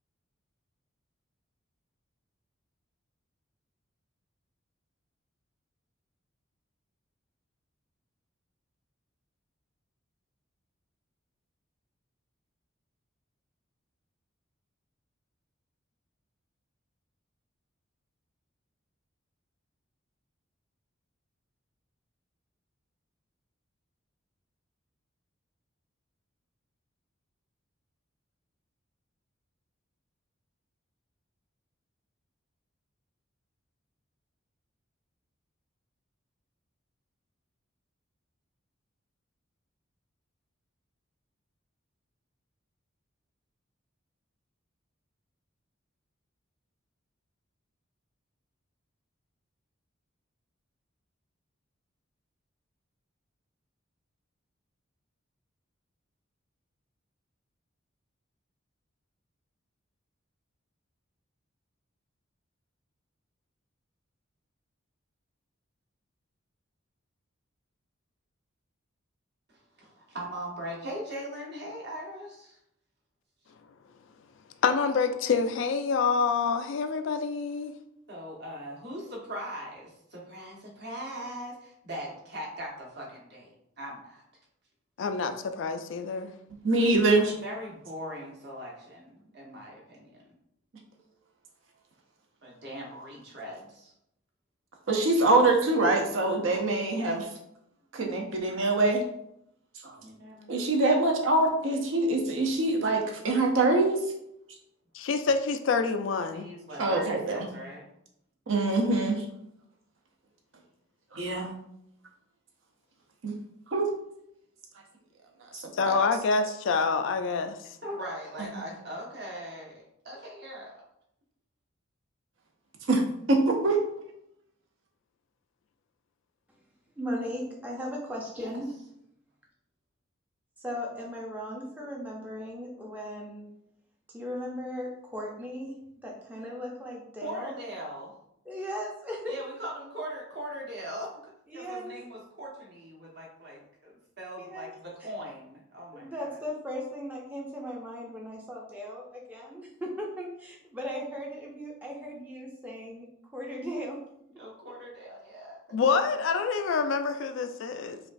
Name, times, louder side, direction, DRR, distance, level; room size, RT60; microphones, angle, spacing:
voice 1, 69.5-72.6 78.1-84.2 87.0-90.2 92.4-93.9 100.0-100.5 106.3-107.8 117.8-120.7 128.4-128.5 137.2-138.1 139.3-146.3 154.4-155.6, equal, 50° right, -2 dB, 1.0 m, -40 dB
voice 2, 74.6-77.7 85.0-86.3 104.9-106.4 115.7-117.6 155.7-158.0, left 5 dB, 65° left, 8 dB, 0.3 m, -27 dB
voice 3, 86.6-87.3 94.9-97.3 97.9-99.0 99.8-99.9 100.5-104.0 106.8-107.5 108.5-109.2 111.1-111.5 113.2-113.3 113.7-113.9 115.5-116.0 118.5-118.6 122.9-123.0 123.3-123.8, right 2 dB, 70° right, 2 dB, 0.7 m, -24 dB
voice 4, 127.0-128.7 130.6-133.5 134.1-135.7 136.0-137.5 138.4-139.3 141.5-141.9 144.4-144.7 145.0-145.1 146.0-153.1 153.3-154.0, equal, 10° right, -2 dB, 0.5 m, -37 dB
4.9 x 2.3 x 2.5 m, 0.77 s
head